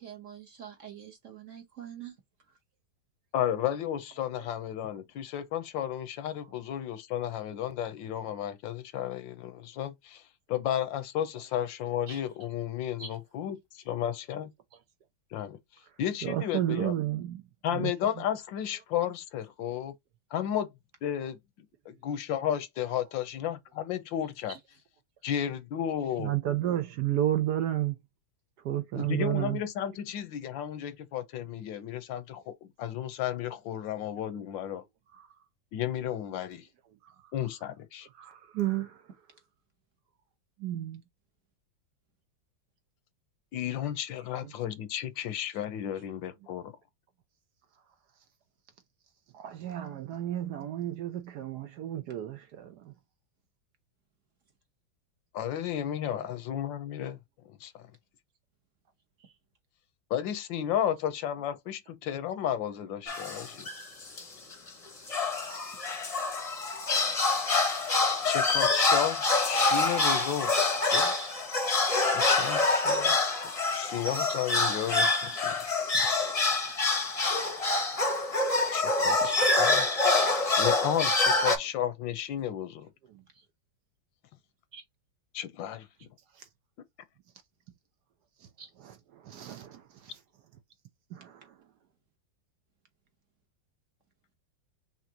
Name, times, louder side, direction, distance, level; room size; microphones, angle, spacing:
voice 1, 0.0-2.1 12.1-12.2 13.0-13.1 24.5-24.6 59.2-59.3 76.7-76.8 84.7-84.8 88.6-88.7, right 7 dB, 45° right, 1.2 m, -45 dB
voice 2, 3.3-10.2 10.5-14.5 15.3-15.6 16.0-16.9 17.6-19.9 20.3-20.7 21.0-21.4 21.8-24.6 25.2-26.3 28.9-34.8 35.7-36.6 37.3-38.1 43.5-46.7 55.3-57.2 57.5-57.9 60.1-63.7 68.2-70.5 70.8-71.1 72.1-73.2 73.7-75.5 78.7-79.9 80.6-82.9 85.3-85.9, left 10 dB, 80° left, 1.4 m, -33 dB
voice 3, 4.2-4.5 16.2-17.4 17.7-18.3 18.7-18.8 26.1-28.0 28.6-29.6 35.1-35.3 38.1-39.0 40.6-41.0 44.3-44.5 49.3-52.9 56.1-56.3 61.3-61.4 69.6-69.7 75.3-75.5 79.2-79.3 81.5-81.7 86.4-86.5 88.4-88.5 88.8-90.2 91.1-91.5, right 12 dB, 70° right, 1.1 m, -32 dB
sound 1, 63.1-63.9 64.2-64.3 64.5-64.7 65.1-81.6, left 3 dB, 30° left, 0.7 m, -26 dB
5.9 x 2.7 x 2.8 m
omnidirectional pair, 2.1 m